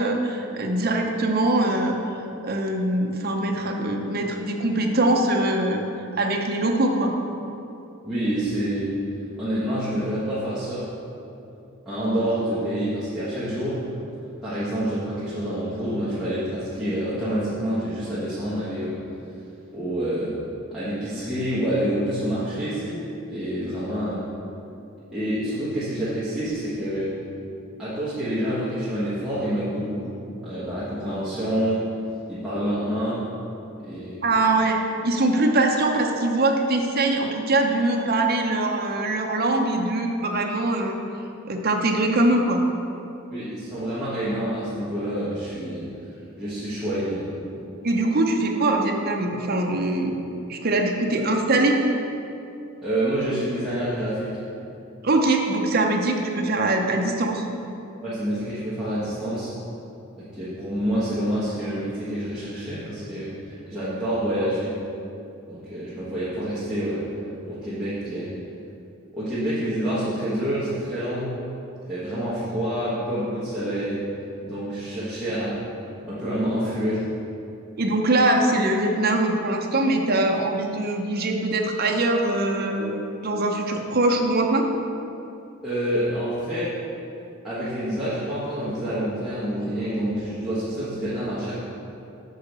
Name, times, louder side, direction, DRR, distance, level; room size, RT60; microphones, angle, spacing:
voice 1, 0.0-2.0 2.4-5.8 6.1-7.1 34.2-41.0 41.5-42.6 47.8-50.1 50.5-51.8 55.0-57.4 77.8-84.7, right 2 dB, 45° right, 2 dB, 0.7 m, -22 dB
voice 2, 8.0-8.9 9.4-10.9 11.8-13.8 14.4-19.0 19.7-20.4 20.7-23.0 23.3-24.2 25.1-27.1 27.8-30.2 30.4-31.9 32.3-33.2 33.8-34.2 43.3-45.9 46.4-47.3 52.8-54.4 58.0-59.5 60.2-64.7 65.5-67.0 67.5-68.3 69.1-71.3 71.9-74.0 74.4-75.6 76.0-77.1 85.6-86.7 87.4-91.5, right 1 dB, ahead, -14 dB, 1.4 m, -27 dB
6.5 x 4.8 x 6.6 m, 2.8 s
head